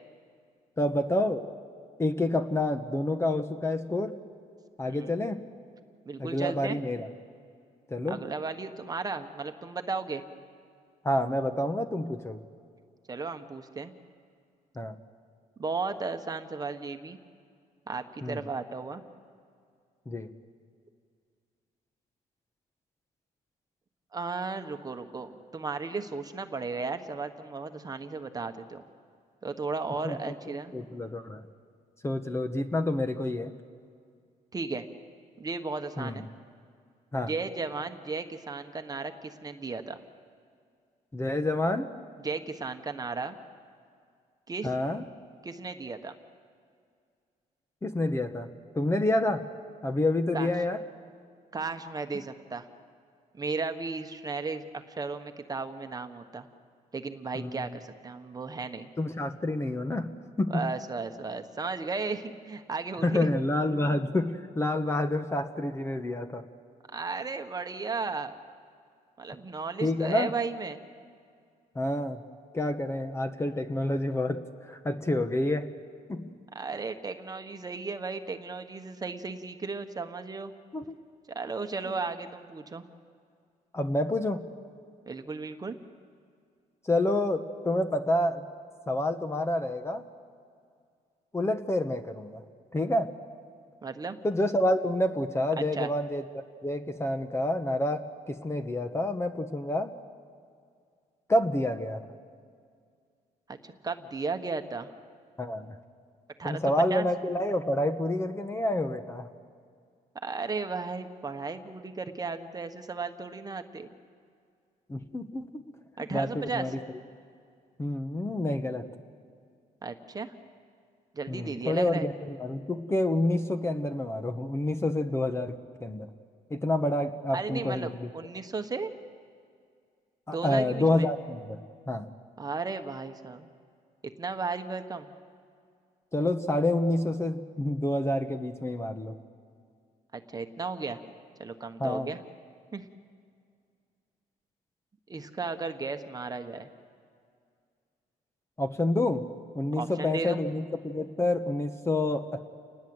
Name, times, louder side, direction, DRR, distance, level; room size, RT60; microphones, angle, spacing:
voice 1, 0.8-1.5 2.0-4.2 4.8-5.4 6.2-7.1 7.9-8.2 11.0-12.4 14.7-15.0 18.2-18.4 20.1-20.3 30.0-31.4 32.0-33.5 36.0-36.2 37.1-37.3 41.1-41.9 44.6-45.0 47.8-48.5 48.7-49.4 49.8-50.8 57.3-57.7 59.0-60.7 63.0-66.4 69.8-70.3 71.7-72.2 72.5-75.7 76.1-76.3 80.7-81.0 83.7-84.5 86.8-88.5 88.9-90.0 91.3-92.4 92.7-93.1 94.2-96.2 96.6-99.9 101.3-102.0 105.4-105.8 106.4-109.3 114.9-115.6 116.1-116.8 117.8-118.9 121.3-126.1 126.5-128.1 130.3-131.6 131.9-132.1 136.1-139.2 141.8-142.1 148.6-149.3 149.5-152.4, left 1 dB, 15° left, 8 dB, 1.2 m, -28 dB
voice 2, 6.0-6.8 8.1-10.2 13.1-13.9 15.6-17.2 17.9-19.0 24.1-28.8 29.4-30.7 34.5-34.9 35.4-36.2 37.2-40.0 42.2-43.4 44.5-44.7 45.4-46.1 50.3-50.5 51.5-52.7 53.3-56.5 56.9-58.9 60.5-63.3 66.9-68.3 69.2-70.8 76.5-80.5 81.3-82.8 85.1-85.8 93.8-94.2 95.7-95.9 103.6-104.9 106.4-106.6 106.9-107.1 110.2-113.9 116.0-116.7 119.8-120.3 121.1-122.0 127.3-128.9 130.3-131.1 132.4-133.5 134.2-135.1 140.1-141.0 141.4-142.2 142.7-142.9 145.1-146.7 149.8-150.4, right 4 dB, 25° right, 7 dB, 1.3 m, -35 dB
29.0 x 19.5 x 8.0 m, 2.2 s
cardioid pair, 115°, 15 cm